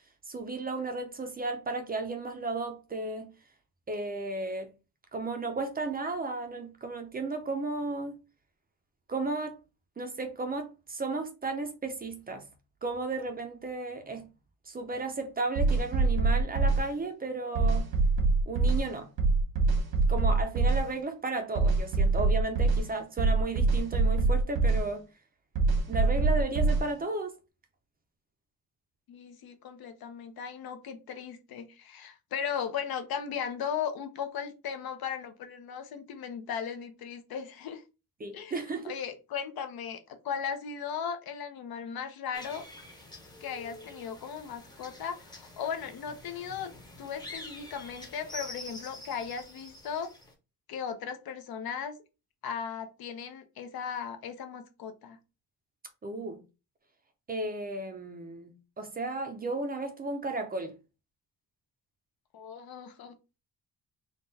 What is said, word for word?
subirlo a una red social para que alguien más lo adopte. Eh, como no cuesta nada, no, como no entiendo cómo, cómo, no sé, cómo somos tan especistas, cómo de repente es súper aceptable tirar un animal a la calle, pero un niño no. Como al final las reglas para todos, yo siento. Obviamente quizás suena muy distinto y muy fuerte, pero la regla debería ser para todos. Sí, sí, completamente. Ay, no, qué triste. Pero bueno, cambiando un poco el tema para no ponernos sentimentales ni tristes. Sí. Oye, cuéntame, ¿cuál ha sido el animal más raro que hayas tenido como mascota? O bueno, no tenido tú específicamente, pero por ejemplo, que hayas visto que otras personas ah, tienen esa, esa mascota. Uh, em, o sea, yo una vez tuve un caracol. Oh,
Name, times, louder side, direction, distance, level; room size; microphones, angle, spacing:
voice 1, 0.3-3.3 3.9-4.7 5.1-8.2 9.1-9.6 10.0-12.4 12.8-14.3 14.7-17.9 18.5-19.1 20.1-25.0 25.9-27.3 38.2-38.9 56.0-56.4 57.3-60.8, right 3 dB, 25° right, 0.5 m, -34 dB
sound 1, 15.6-16.8 17.6-18.9 19.2-20.8 21.6-22.9 23.2-24.8 25.6-26.9, right 3 dB, 85° right, 1.4 m, -24 dB
voice 2, 29.1-37.8 38.3-40.0 40.2-42.7 43.4-46.7 47.0-50.1 50.7-51.9 52.4-55.2 62.3-63.1, left 7 dB, 70° left, 0.8 m, -37 dB
sound 2, 42.3-50.3, left 1 dB, 10° left, 0.7 m, -47 dB
3.7 x 2.3 x 3.9 m
cardioid pair, 170°, 37 cm